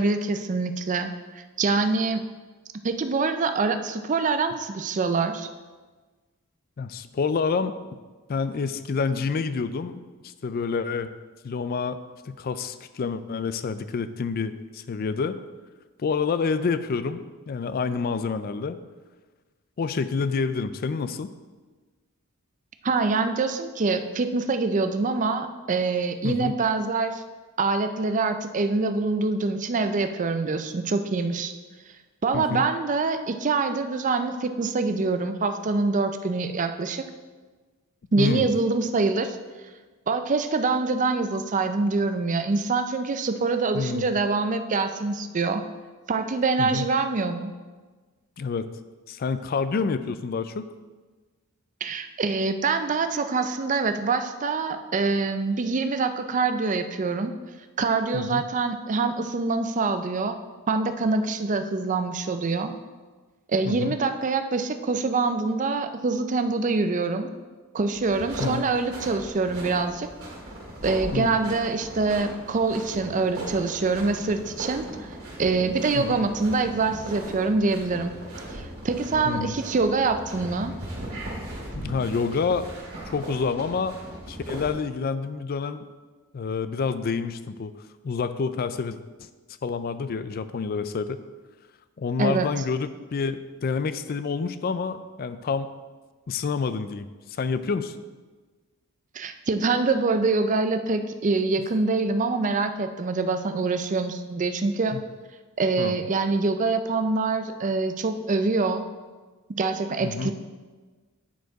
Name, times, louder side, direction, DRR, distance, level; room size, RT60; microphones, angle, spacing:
voice 1, 0.0-2.2 2.8-5.5 22.8-27.2 27.6-31.5 32.2-37.0 38.1-39.4 40.1-45.6 46.1-47.5 51.8-57.3 57.8-60.4 60.7-62.7 63.5-67.3 67.7-70.1 70.8-74.9 75.4-78.2 78.5-80.8 92.2-92.5 99.1-105.0 105.6-108.9 109.5-110.3, right 3 dB, 35° right, 8 dB, 0.4 m, -25 dB
voice 2, 6.8-7.7 8.3-11.1 11.4-12.0 12.3-15.4 16.0-18.8 19.8-21.3 26.2-26.6 32.3-32.6 38.2-38.5 43.7-44.1 46.6-46.9 48.4-48.7 49.1-50.7 58.1-58.4 63.6-64.0 68.4-68.7 71.1-71.4 75.9-76.2 79.3-79.6 81.7-82.7 83.1-83.9 84.3-85.8 86.3-87.7 88.0-89.3 89.6-91.2 92.0-95.7 96.3-97.1 97.4-98.0 104.9-105.0 105.8-105.9 110.0-110.3, left 5 dB, 45° left, 12 dB, 0.4 m, -28 dB
sound 1, 67.9-84.7, right 1 dB, 70° right, 2.5 m, -38 dB
9.2 x 4.5 x 4.6 m, 1.3 s
head